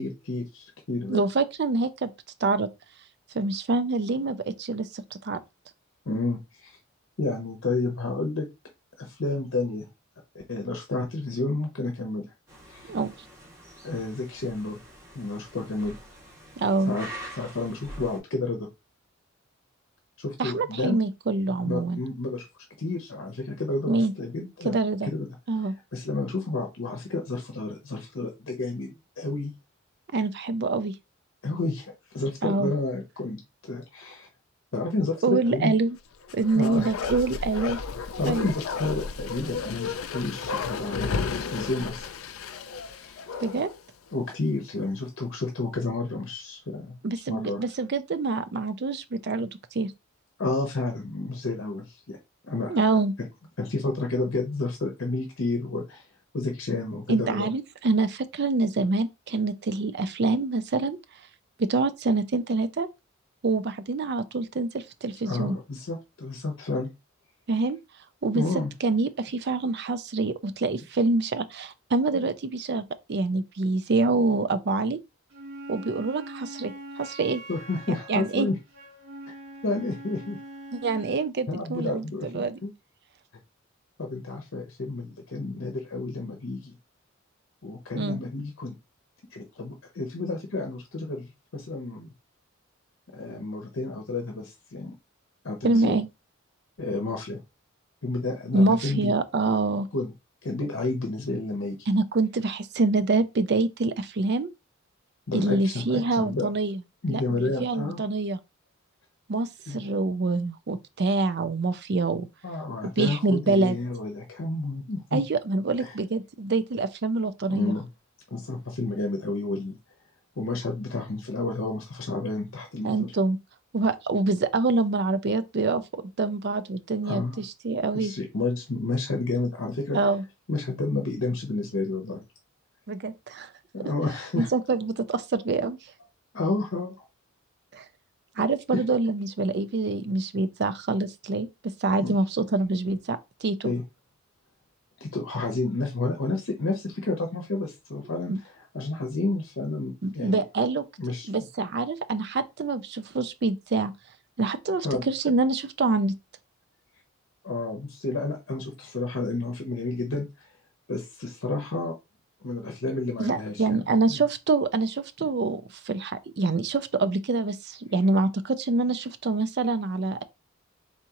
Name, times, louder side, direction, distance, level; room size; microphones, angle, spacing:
voice 1, 0.0-1.2 6.1-6.8 7.2-8.5 9.0-9.9 10.5-12.3 12.7-12.9 13.8-14.8 15.1-16.0 16.9-17.1 17.3-18.7 20.2-21.0 21.7-22.5 22.8-24.7 25.0-25.3 25.9-29.5 31.4-34.3 34.7-35.7 36.5-36.9 38.2-42.1 42.9-43.3 44.1-47.0 47.3-47.6 50.4-52.2 52.5-52.8 53.6-56.0 56.3-57.5 65.2-66.9 68.3-68.7 77.5-78.5 79.6-80.4 81.5-82.7 84.0-86.7 87.6-88.7 89.3-92.1 93.1-94.9 95.4-96.0 96.8-97.4 98.0-99.1 99.9-100.1 100.4-101.8 105.3-106.5 107.0-108.0 109.7-109.9 112.4-115.2 115.8-115.9 117.5-117.9 118.3-119.7 120.4-123.1 127.0-127.4 127.9-130.0 130.5-132.2 133.7-134.5 136.3-137.1 138.7-138.8 142.0-142.1 143.6-143.8 145.0-150.4 151.0-151.3 154.8-155.1 157.4-160.5 160.9-162.0 162.4-163.8 164.1-164.2, left 2 dB, 65° left, 0.8 m, -30 dB
voice 2, 1.1-2.1 2.4-2.7 3.3-5.4 12.9-13.1 16.6-16.9 20.4-22.0 23.9-24.1 24.6-25.1 25.5-25.7 30.1-30.9 32.4-32.7 35.2-36.0 36.3-37.8 38.3-38.5 43.4-43.7 47.0-49.9 52.7-53.1 57.1-61.0 61.6-62.9 63.4-65.6 67.5-67.8 68.2-68.5 68.8-72.8 73.1-75.0 75.7-77.4 78.1-78.5 80.7-82.6 88.0-88.2 95.6-96.1 98.5-99.9 101.9-104.5 105.3-106.8 107.1-108.4 109.3-112.3 112.8-113.8 115.1-117.7 122.8-123.4 123.7-128.1 129.9-130.2 132.9-133.5 134.4-135.8 137.7-137.8 138.4-143.7 148.3-148.4 150.0-150.8 151.3-153.9 154.4-156.1 163.2-170.2, right 3 dB, 55° right, 0.5 m, -26 dB
sound 1, 12.5-18.2, right 1 dB, 15° right, 2.2 m, -45 dB
Bark, 36.2-43.8 44.1-44.2, left 5 dB, 90° left, 0.5 m, -33 dB
Wind instrument woodwind instrument, 75.3-81.3, right 1 dB, 70° right, 1.4 m, -43 dB
4.2 x 3.6 x 2.9 m
head